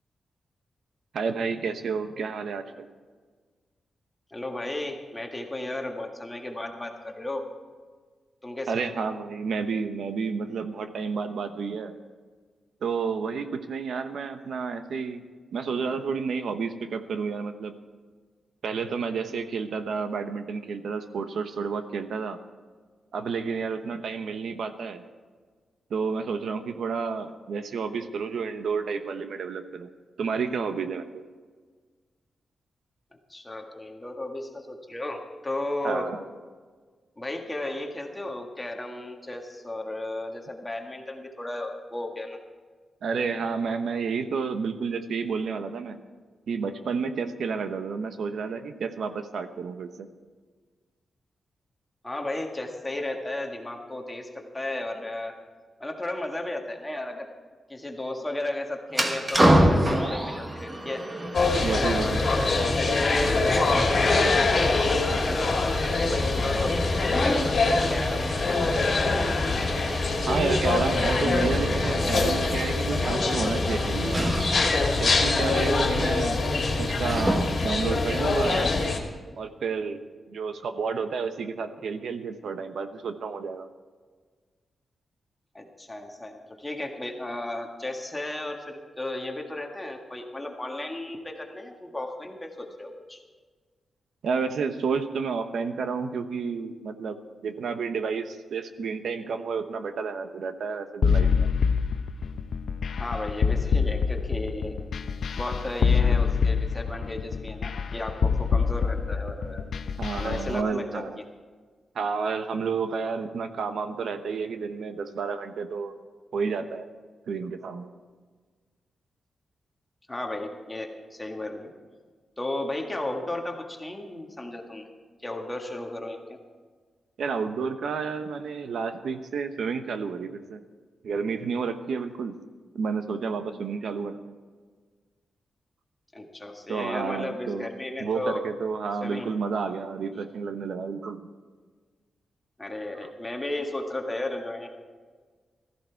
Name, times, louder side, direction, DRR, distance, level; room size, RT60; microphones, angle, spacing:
voice 1, 1.1-2.7 8.7-11.9 12.8-15.2 15.5-17.7 18.6-22.4 23.1-25.0 25.9-29.9 30.2-31.1 35.8-36.2 43.0-46.0 46.5-50.1 61.6-62.3 70.2-74.3 75.0-76.4 76.7-78.7 79.4-80.0 80.3-83.7 94.2-97.2 97.4-101.5 110.0-111.2 111.9-115.9 116.3-116.9 117.3-117.9 127.2-130.6 131.0-132.4 132.7-134.3 136.7-137.7 138.0-141.3, right 5 dB, 75° right, 8 dB, 1.0 m, -30 dB
voice 2, 4.3-7.5 8.4-8.8 33.3-36.1 37.2-42.4 52.0-55.3 55.8-57.3 57.7-61.0 62.0-62.6 63.7-69.1 85.5-93.2 103.0-104.7 105.4-109.6 110.1-111.2 120.1-121.7 122.4-124.9 125.2-126.4 136.1-138.4 139.0-139.3 142.6-144.7, left 1 dB, 10° left, 2 dB, 1.7 m, -34 dB
sound 1, 58.9-77.8, right 1 dB, 20° right, 1.4 m, -30 dB
sound 2, 61.3-79.0, left 3 dB, 45° left, 2.4 m, -24 dB
sound 3, 101.0-110.5, left 6 dB, 60° left, 0.7 m, -25 dB
15.5 x 14.5 x 4.7 m, 1.5 s
wide cardioid pair, 145°, 0 cm